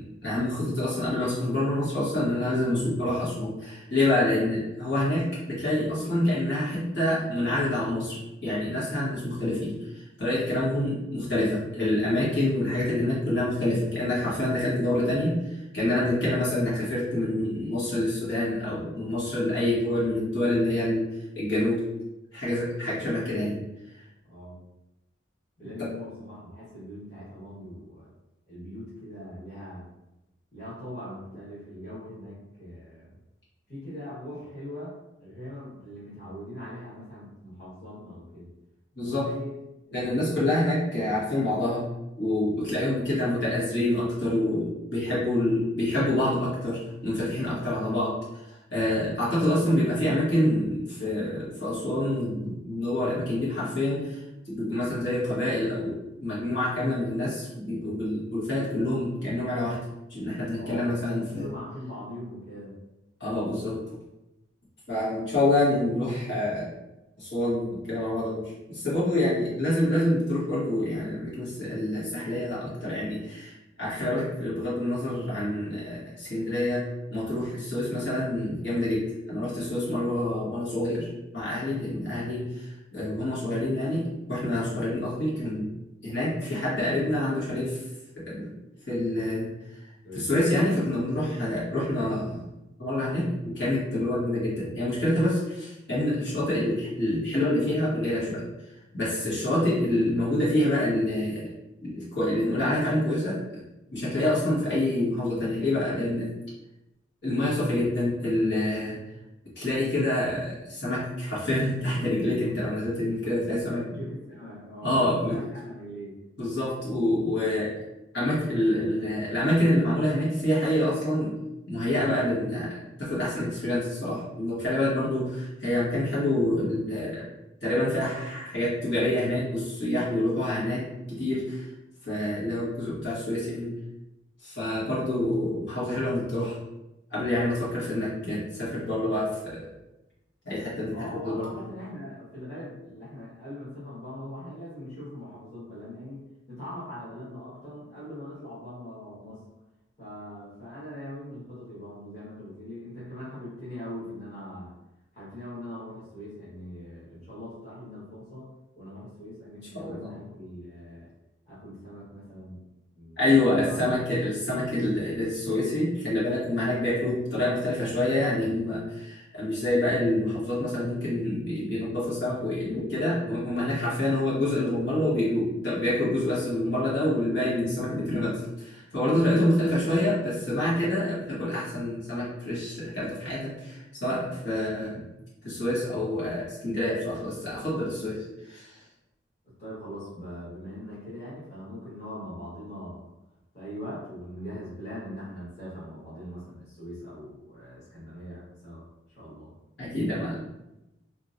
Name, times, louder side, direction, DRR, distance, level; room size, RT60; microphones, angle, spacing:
voice 1, 0.0-21.1 21.3-21.8 22.3-23.6 25.8-25.9 39.0-39.3 39.9-41.8 42.2-48.4 48.7-59.8 60.1-61.4 63.2-63.8 64.9-66.7 67.2-68.4 68.7-85.7 86.0-87.8 88.1-88.5 88.9-89.8 90.1-92.4 92.8-98.5 98.9-101.5 101.8-103.6 103.9-106.3 107.2-109.0 109.6-113.9 114.8-115.3 116.4-117.7 118.1-121.4 121.7-127.2 127.6-131.7 132.0-133.7 134.4-136.6 137.1-139.7 140.4-141.0 141.2-141.4 159.7-160.1 163.2-185.0 185.4-188.8 199.8-200.4, left 1 dB, 60° left, -9 dB, 1.4 m, -27 dB
voice 2, 24.3-24.6 25.6-28.1 28.5-29.9 30.5-33.1 33.7-38.5 38.9-39.6 39.9-40.7 42.7-43.1 60.5-62.8 69.3-69.5 90.0-90.3 113.8-116.2 140.9-149.4 150.0-154.7 155.1-161.1 161.5-162.6 162.9-163.9 179.4-179.7 189.6-193.1 193.5-198.8 199.1-199.5, left 1 dB, 35° left, -10 dB, 1.2 m, -41 dB
2.9 x 2.8 x 2.6 m, 0.94 s
head